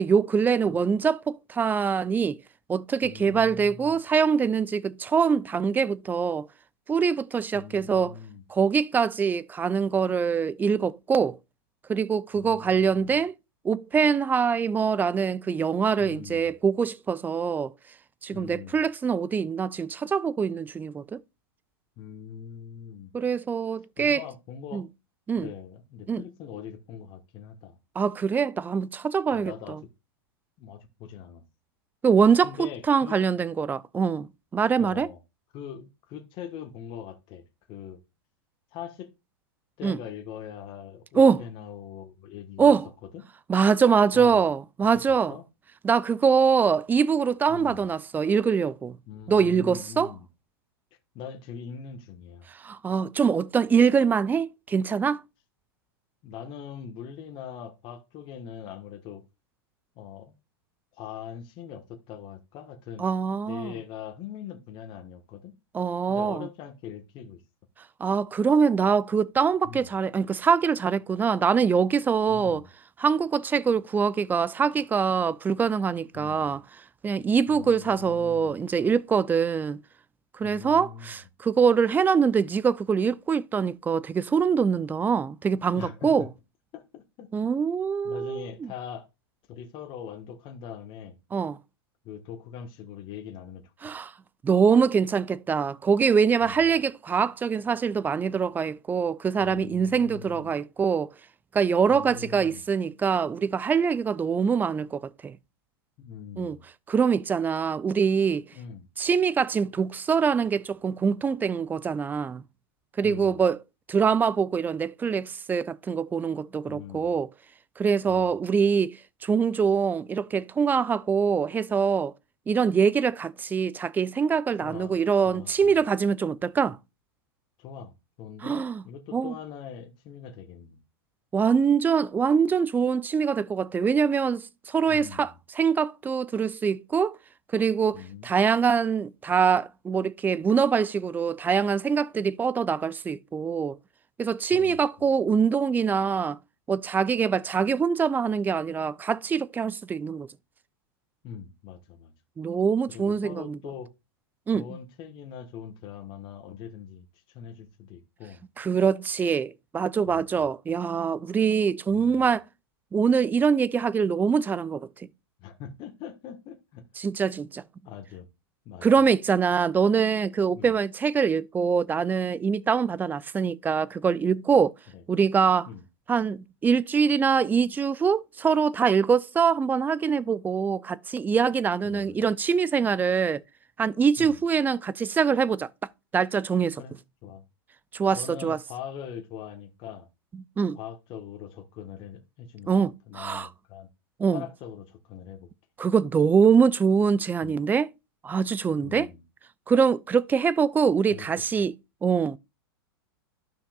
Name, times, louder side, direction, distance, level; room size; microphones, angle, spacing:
voice 1, 0.0-2.4 2.7-6.5 6.9-8.2 8.5-11.4 11.9-13.3 13.6-17.7 18.2-21.2 23.1-24.2 24.7-24.9 25.3-25.5 26.1-26.2 28.0-29.8 32.0-34.3 34.5-35.1 39.8-40.0 41.2-41.4 42.6-42.9 43.5-45.3 45.8-49.0 49.3-50.1 52.6-55.2 63.0-63.7 65.7-66.5 68.0-72.6 73.0-76.6 77.0-79.8 80.4-86.3 87.3-88.5 91.3-91.6 93.8-94.1 94.4-101.1 101.5-105.4 106.4-106.6 106.9-108.4 109.0-112.4 113.0-113.6 113.9-117.3 117.8-122.1 122.5-126.8 128.4-128.8 129.1-129.3 131.3-137.2 137.5-143.8 144.2-146.4 146.7-150.3 152.4-153.6 154.5-154.6 158.6-162.4 162.9-164.9 167.0-167.6 168.8-174.7 175.1-175.7 176.1-183.4 183.8-185.7 186.1-186.8 187.9-188.6 190.6-190.8 192.7-193.5 194.2-194.4 195.8-197.9 198.2-199.1 199.7-201.7 202.0-202.4, right 6 dB, 15° right, 0.4 m, -24 dB
voice 2, 3.0-4.0 7.5-8.4 12.3-13.2 16.0-16.5 18.3-18.8 22.0-23.1 24.0-24.8 25.4-27.8 29.3-29.8 30.6-31.4 32.4-33.2 34.8-35.2 35.5-38.0 38.7-39.1 39.8-42.7 43.1-43.2 44.1-44.4 45.1-45.4 47.5-47.9 49.1-50.3 51.1-52.5 56.2-59.2 59.9-60.4 60.9-63.1 63.5-65.5 66.1-67.4 69.6-69.9 72.3-72.7 76.1-76.6 77.5-78.6 80.4-81.1 85.7-86.3 86.7-87.3 88.0-89.1 89.5-91.2 92.0-93.7 96.4-96.7 99.4-100.5 101.9-102.6 106.0-106.7 108.5-108.9 113.0-113.4 116.7-117.2 118.1-118.4 124.6-124.9 125.2-125.8 127.6-130.8 134.9-135.4 137.9-138.3 144.5-144.8 151.2-152.1 152.9-153.9 154.5-158.4 160.0-160.8 161.9-162.3 165.4-166.8 167.8-168.3 168.6-169.0 170.5-170.7 174.9-175.0 175.7-175.8 181.8-182.3 184.2-184.4 186.8-187.4 188.1-190.1 190.7-193.9 194.3-195.5 197.4-197.6 198.8-199.2 201.1-201.7, left 8 dB, 40° left, 1.3 m, -42 dB
12.5 x 5.8 x 2.3 m
hypercardioid pair, 105°, 13 cm